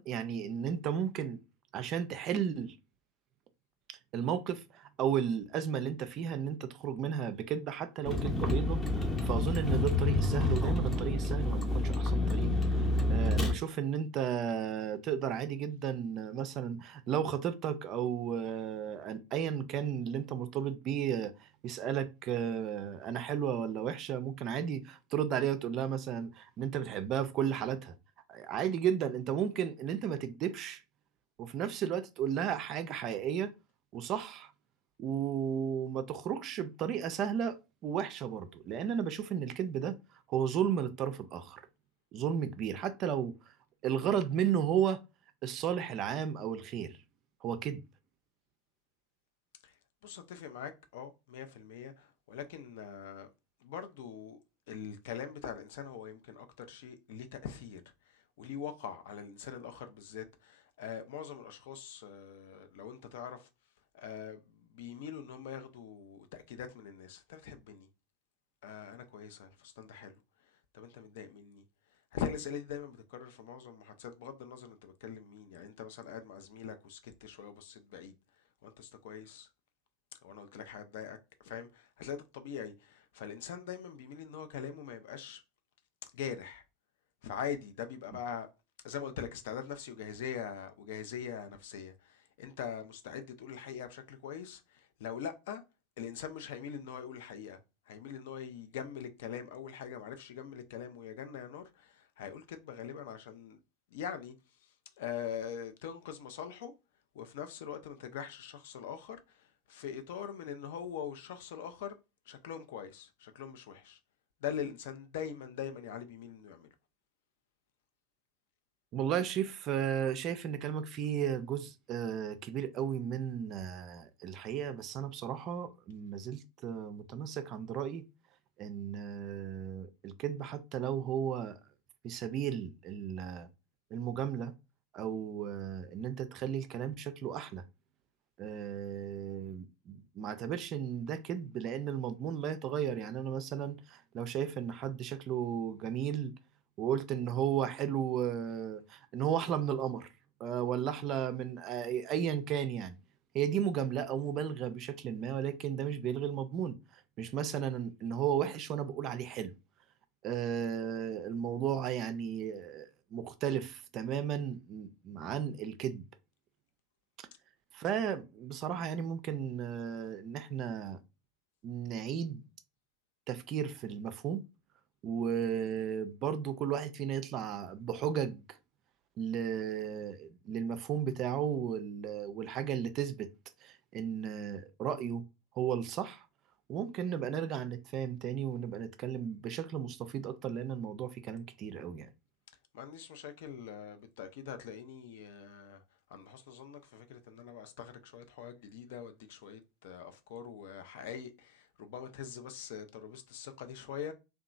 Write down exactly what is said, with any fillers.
يعني إن أنت ممكن عشان تحل الموقف أو الأزمة اللي أنت فيها إن أنت تخرج منها بكدبة حتى لو كدبة بيضة، فأظن إن ده الطريق السهل، ودايمًا الطريق السهل ما بيكونش أحسن طريق. آآ باشوف إن أنت تقدر عادي جدًا مثلًا لو خطيبتك أو أن أيًا كان اللي أنت مرتبط بيه يسألك آه، أنا حلوة والّا وحشة، ممكن عادي ترد عليها وتقول لها مثلًا إن أنت بتحبها في كل حالاتها. عادي جدًا، أنت ممكن إن أنت ما تكدبش وفي نفس الوقت تقول لها حاجة حقيقية وصح، وما تخرجش بطريقة سهلة ووحشة برضه، لأن أنا باشوف إن الكدب ده هو ظلم للطرف الآخر، ظلم كبير حتى لو الغرض منه هو الصالح العام أو الخير، هو كدب. بص اتفق معاك اه مية في المية، ولكن آه، برضو الكلام بتاع الانسان هو يمكن اكتر شيء ليه تأثير وليه وقع على الانسان الاخر بالذات. آه، معظم الاشخاص آه، لو انت تعرف آه، بيميلوا ان هم ياخدوا تأكيدات من الناس. انت بتحبني؟ آه، انا كويسة، الفستان ده حلو. طب انت متضايق مني؟ هتلاقي الاسئله دي دايما بتتكرر في معظم المحادثات بغض النظر انت بتكلم مين. يعني انت مثلا قاعد مع زميلك وسكت شويه وبصيت بعيد، وانت استا كويس؟ وانا قلت لك حاجه تضايقك؟ فاهم؟ هتلاقي ده الطبيعي. فالانسان دايما بيميل ان هو كلامه ما يبقاش جارح. فعادي ده بيبقى بقى زي ما قلت لك استعداد نفسي وجاهزيه وجاهزيه نفسيه. انت مستعد تقول الحقيقه بشكل كويس؟ لو لا، الانسان مش هيميل ان هو يقول الحقيقه، هيميل ان هو يجمل الكلام. اول حاجه معرفش يجمل الكلام ويا جنه يا نار، هيقول كذبه غالبا عشان يعني آه تنقذ مصالحه، وفي نفس الوقت ما تجرحش الشخص الآخر، في إطار من إن هو والشخص الآخر شكلهم كويس، شكلهم مش وحش. ده اللي الإنسان دايما دايما يا علي بيميل إنه يعمله. والله يا شريف، آه، شايف إن كلامك فيه جزء آه، كبير قوي من آه، الحقيقة، بس أنا بصراحة ما زلت آه، متمسك عند رأيي إن آه، الكذب حتى لو هو في سبيل ال- المجاملة أو آه، إن أنت تخلي الكلام شكله أحلى، آه، ما اعتبرش ان ده كذب لان المضمون لا يتغير. يعني انا مثلا لو شايف ان حد شكله جميل وقلت ان هو حلو، آه، ان هو احلى من القمر، آه، ولا احلى من آه، ايا كان، يعني هي دي مجاملة او مبالغة بشكل ما، ولكن ده مش بيلغي المضمون. مش مثلا ان هو وحش وانا بقول عليه حلو. آه، الموضوع يعني آه، مختلف تماما عن الكذب. فبصراحة يعني ممكن آه، إن إحنا نعيد تفكير في المفهوم، وبرضو كل واحد فينا يطلع بحجج ل... للمفهوم بتاعه وال... والحاجة اللي تثبت إن رأيه هو الصح. وممكن نبقى نرجع نتفاهم تاني ونبقى نتكلم بشكل مستفيض أكتر، لأن الموضوع فيه كلام كتير أوي يعني. ما عنديش مشاكل، آه، بالتأكيد هتلاقيني آه، عند حسن ظنك في فكرة إن أنا بقى أستخرج شوية حاجات جديدة وأديك شوية آه، أفكار وحقائق ربما تهز بس ترابيزة الثقة دي شوية.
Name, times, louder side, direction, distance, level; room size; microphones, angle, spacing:
voice 1, 0.0-1.4 1.7-2.7 4.1-27.9 28.3-30.8 31.4-33.5 33.9-34.5 35.0-40.0 40.3-41.6 42.1-43.5 43.8-45.0 45.4-47.0 47.4-47.8 118.9-128.1 128.6-131.6 132.0-133.5 133.9-134.5 134.9-137.6 138.4-146.3 146.8-150.1 150.4-153.0 153.3-156.8 157.2-159.5 160.2-166.0 167.7-171.0 171.6-172.4 173.3-174.4 175.0-178.4 179.2-183.3 183.6-185.3 185.6-186.2 186.7-192.1, right 9 dB, 40° right, 0.3 m, -34 dB
Vehicle, 8.0-13.5, left 2 dB, 15° left, 0.7 m, -29 dB
voice 2, 50.0-53.3 53.6-54.4 54.7-57.8 58.1-63.5 63.9-67.9 68.6-70.2 70.7-71.6 72.1-78.1 78.6-79.5 80.2-81.2 81.4-85.4 86.1-86.6 87.2-88.5 88.8-95.6 96.0-97.6 97.9-103.6 103.9-104.4 105.0-106.7 107.1-112.0 112.3-114.0 114.4-116.7 192.7-195.8 196.1-204.1, left 8 dB, 60° left, 0.4 m, -43 dB
2.7 x 2.2 x 2.4 m
figure-of-eight pair, 80°, 0 cm